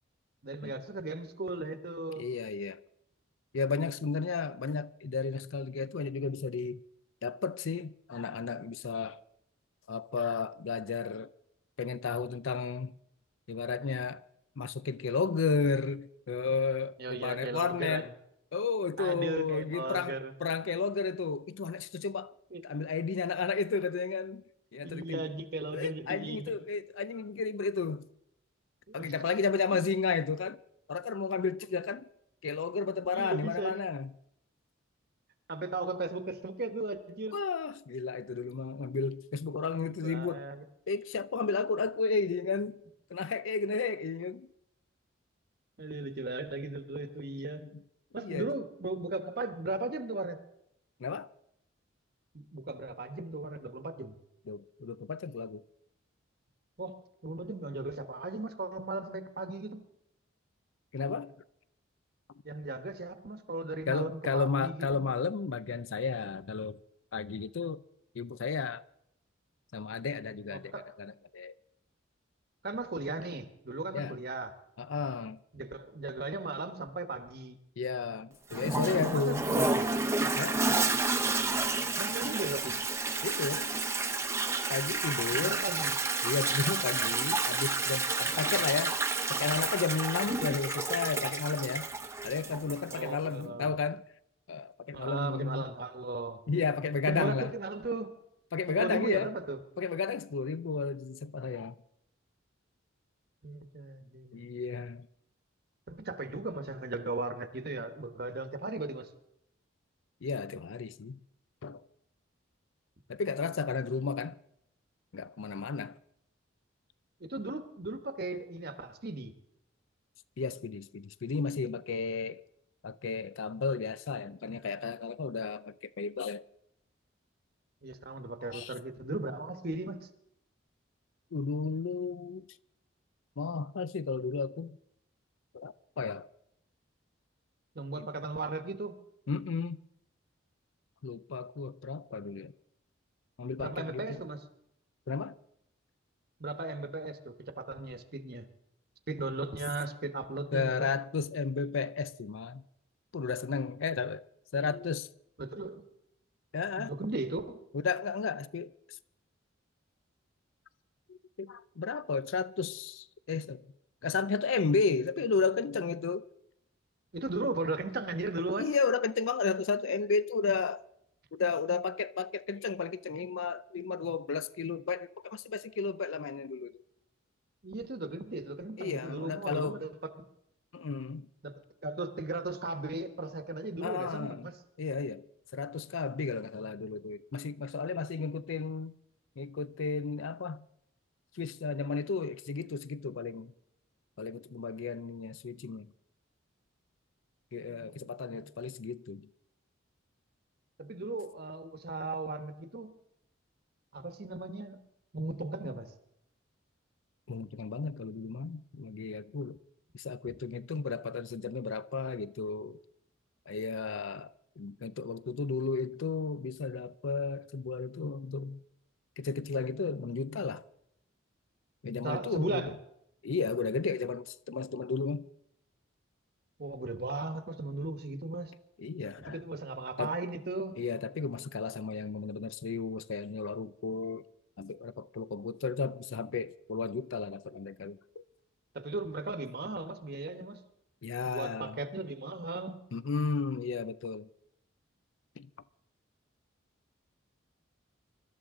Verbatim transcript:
dari Pegasus ke Game School itu. Iya, iya. Ya banyak sebenarnya banyak dari nostalgia itu hanya juga bisa didapat sih anak-anak bisa apa belajar pengen tahu tentang ibaratnya masukin keylogger ke Ya ke ya planet kayak logger warnet. Oh itu ada kayak di perang logger. perang keylogger itu itu anak situ coba minta ambil I D-nya anak-anak itu katanya kan. Ya terus Iya di kayak eh, logger gitu anjing itu eh, anjing bikin ribet itu. Oke, apalagi zaman-zaman Singa itu kan. Orang kan mau ngambil chip ya kan. Keylogger bertebaran iya di bisa mana-mana. sampai tahu ke Facebook Facebooknya tuh anjir. Wah, gila itu dulu mah ngambil Facebook orang itu ribut. Wah, Eh, siapa ngambil akun aku eh dia kan kena hack eh kena hack ini kan. ini lucu banget lagi tuh tuh, itu iya. Mas Iya dulu itu. bu- buka berapa berapa jam tuh warnet? Kenapa? Buka berapa jam tuh warnet? dua puluh empat jam. Udah udah empat jam tuh lagu. Wah, dua puluh empat jam yang jaga siapa aja Mas kalau malam sampai ke pagi gitu? Kenapa? Yang jaga siapa Mas kalau dari Kalau malam ke kalau pagi ma- gitu? kalau malam bagian saya, kalau pagi gitu ibu saya sama adek ada juga Oh, adek kan, kadang-kadang adek. kan Mas kuliah nih. Dulu kan Mas Ya, kuliah. heeh. Jaga, jaganya malam sampai pagi. Ya, ya sore aku. Masa Hah? masa tidur berarti? Itu pagi tidur, iya tidur pagi, habis jam paket lah ya. Sekarang apa jam enam dan selesai paket malam ya. Ada yang satu kan paket malam, tahu Oh, kan? Eh, paket malam ah, pakai jam malam Pak. Oh. iya paket Itu begadang berapa lah. tuh pakai malam tuh? Paket Sepuluh begadang ribu ya iya. berapa tuh? Paket begadang sepuluh ribu kalau di tempat saya. Iya, iya, iya. Iya. Tapi capek juga Mas yang ngejaga warnet gitu ya. Begadang tiap hari berarti Mas. Iya tiap hari sih. Tapi gak terasa karena di rumah kan, nggak kemana-mana. Itu dulu dulu pakai ini apa? Speedy. Iya speedy speedy speedy masih pakai pakai kabel biasa ya, bukannya kayak kayak kalau kan udah pakai fiber ya. Iya sekarang udah pakai router gitu. Dulu berapa Mas Speedy Mas? Dulu mahal sih kalau dulu aku berapa ya? Yang buat paketan warnet gitu. Mm-mm. Lupa aku berapa dulu ya. Ambil Berapa paket gitu. Mbps tuh Mas? Kenapa? Berapa Mbps tuh kecepatannya, speednya? Speed downloadnya, speed uploadnya gitu. seratus Mbps cuman. Tuh udah seneng. Eh seratus Betul. ya. Udah gede itu. Udah enggak enggak speed, speed berapa? seratus eh nggak sampai satu M B, tapi udah, udah kenceng itu. Itu dulu udah kenceng anjir dulu Oh Mas. iya udah kenceng banget satu satu M B itu udah udah udah paket paket kenceng paling kenceng lima lima dua belas kilobyte masih masih kilobyte lah mainnya dulu tuh. Iya itu udah gede, itu udah kenceng Iya itu dulu udah mah kalau dulu dapat mm, dapat tiga ratus K B per second aja dulu udah seneng ah Mas. iya iya seratus K B kalau nggak salah dulu tuh masih soalnya masih ngikutin ngikutin apa switch nah, zaman itu segitu segitu paling paling untuk pembagiannya switchingnya ke- eh, kecepatannya itu paling segitu. Tapi dulu uh, usaha warnet itu apa sih namanya? Menguntungkan nggak Mas? Menguntungkan banget kalau dulu mah bagi aku bisa aku hitung-hitung pendapatan sejamnya berapa gitu ya untuk waktu itu dulu itu bisa dapat sebulan itu untuk kecil-kecilan gitu enam juta lah ya zaman itu. Sebulan. Iya udah gede zaman teman-teman dulu mah. Wah gede banget Mas teman dulu segitu Mas. Iya Kita tuh nggak usah Tap- ngapa-ngapain itu. iya tapi gue masih kalah sama yang benar-benar serius kayak nyewa ruko sampai berapa puluh komputer itu bisa sampai puluhan juta lah dapat mereka. Tapi itu mereka lebih mahal Mas biayanya Mas. Buat Ya, paketnya lebih mahal. mm iya betul.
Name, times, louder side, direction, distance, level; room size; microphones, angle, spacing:
voice 1, 0.4-2.3 17.0-18.1 19.0-20.3 22.5-22.6 24.8-26.5 28.9-29.1 29.7-29.8 33.1-33.8 35.5-37.4 40.0-40.6 45.8-47.6 48.1-50.4 52.3-54.1 56.8-57.0 57.2-59.9 62.4-65.0 70.5-70.8 72.6-74.5 75.5-77.6 79.1-79.9 82.0-82.8 85.3-85.9 92.9-93.7 94.9-96.4 97.1-98.1 98.7-99.6 103.4-104.4 105.9-109.1 117.2-119.3 127.8-130.1 137.7-139.0 143.6-144.4 146.4-148.5 149.1-150.9 155.4-155.8 156.8-157.6 167.1-168.7 177.6-179.9 180.2-180.3 181.4-181.5 181.8-184.6 197.7-198.5 200.8-202.9 203.9-204.8 205.1-205.9 210.3-210.4 222.0-222.7 226.6-228.5 229.2-230.8 238.7-240.6 241.2-242.8, right 2 dB, 50° right, 1.2 m, -37 dB
voice 2, 2.2-2.8 3.5-6.8 7.2-9.2 9.9-11.3 11.8-12.9 13.5-14.2 14.6-18.1 18.5-20.1 20.4-22.3 22.6-24.4 24.7-25.3 25.7-28.1 28.9-30.6 30.9-32.0 32.4-34.1 37.3-40.5 40.9-42.8 43.1-44.5 47.6-47.8 48.2-48.5 51.0-51.3 54.5-55.6 60.9-61.3 63.9-66.8 67.1-67.8 68.2-68.8 69.7-71.5 73.9-74.2 74.8-75.4 77.8-79.4 80.4-80.7 83.2-83.8 84.7-85.6 86.2-89.0 89.3-91.9 92.2-94.0 94.5-95.6 96.5-97.5 98.5-99.3 99.8-101.8 104.3-105.1 110.2-111.2 111.6-111.8 113.1-114.4 115.1-116.0 120.4-122.4 122.8-126.4 128.5-128.7 131.3-132.5 133.4-134.8 135.5-136.3 138.0-138.1 139.3-139.8 141.0-142.5 143.4-144.2 145.1-145.4 150.5-152.6 153.1-154.2 154.5-155.1 156.5-156.9 157.7-159.0 161.1-163.6 164.0-166.3 168.6-170.8 171.3-176.7 178.8-179.8 180.7-181.3 183.8-184.5 184.8-185.2 185.5-188.9 189.4-190.6 191.4-193.5 194.2-195.9 197.5-199.3 207.3-209.6 209.9-212.8 213.5-218.6 219.2-220.6 221.8-222.8 223.2-225.3 228.8-229.4 230.0-230.2 230.7-234.2 234.6-238.2 241.0-241.8 242.9-244.3 245.4-245.5, left 5 dB, 80° left, 0.5 m, -33 dB
Toilet flush, 78.5-93.1, right 3 dB, 15° right, 0.8 m, -30 dB
24.5 x 13.0 x 3.7 m
head